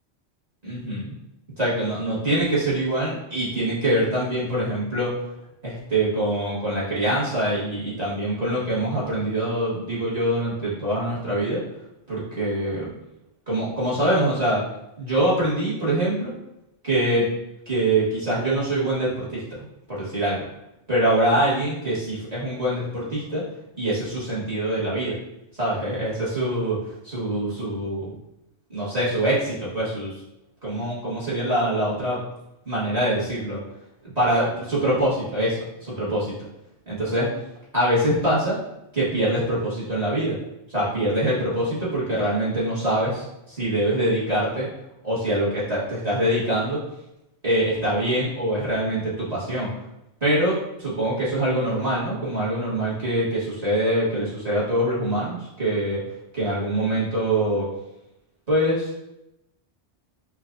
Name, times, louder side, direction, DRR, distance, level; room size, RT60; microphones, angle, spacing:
voice 1, 0.6-1.1 1.6-5.1 5.6-11.6 12.1-12.9 13.5-14.6 15.0-16.3 16.8-17.2 17.7-20.4 20.9-23.4 23.8-25.1 25.6-26.8 27.0-28.2 28.7-30.1 30.6-32.2 32.6-33.6 34.0-35.6 35.9-36.3 36.9-37.3 37.7-38.6 38.9-40.3 40.7-43.2 43.6-44.7 45.0-46.8 47.4-49.7 50.2-56.0 56.3-57.7 58.5-58.9, right 1 dB, 35° right, -8 dB, 1.5 m, -24 dB
5.7 x 2.5 x 2.5 m, 0.86 s
omnidirectional pair, 1.2 m